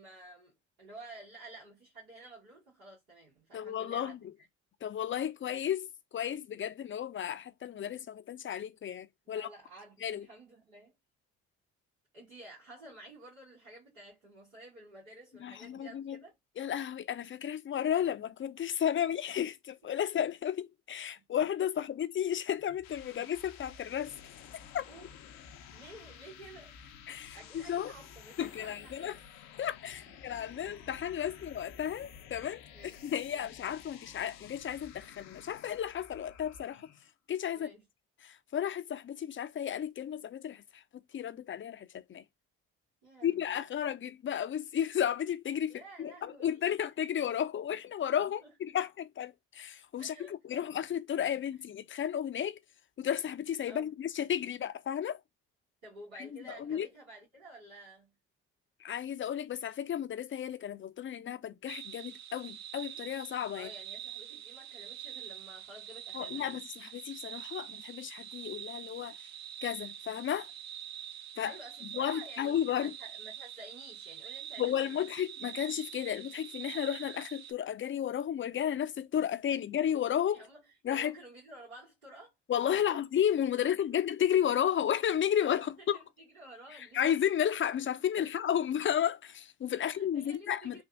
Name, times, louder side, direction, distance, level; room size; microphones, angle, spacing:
voice 1, 0.0-4.1 9.2-10.9 12.1-16.4 18.9-19.1 21.1-21.3 21.7-21.8 23.1-23.3 24.9-25.1 25.7-26.9 27.3-29.1 30.0-30.3 32.7-33.0 33.3-33.5 37.5-37.8 43.0-43.7 45.7-46.7 48.4-48.5 50.0-50.7 53.7-53.9 55.8-58.1 63.5-66.6 71.4-75.1 80.3-82.3 82.7-83.0 83.6-84.0 85.5-87.1 88.2-88.3 89.8-90.8, right 1 dB, 85° right, 1.8 m, -52 dB
voice 2, 3.5-4.2 4.8-9.5 10.0-10.3 15.4-16.2 16.6-24.1 24.5-24.8 27.1-27.9 28.4-29.2 29.6-32.6 33.0-36.9 37.3-37.7 38.2-40.8 41.1-42.2 43.2-52.6 53.0-55.2 56.2-56.3 56.6-56.9 58.8-63.7 66.1-69.1 69.6-70.5 71.4-71.5 71.9-72.9 74.6-80.4 80.8-81.1 82.5-86.0 86.9-90.8, left 9 dB, 35° left, 0.5 m, -33 dB
loading core, 22.5-37.1, left 7 dB, 80° left, 0.7 m, -52 dB
sound 1, 61.7-77.5, right 11 dB, 45° right, 0.6 m, -45 dB
3.3 x 2.5 x 2.4 m
hypercardioid pair, 50°, 37 cm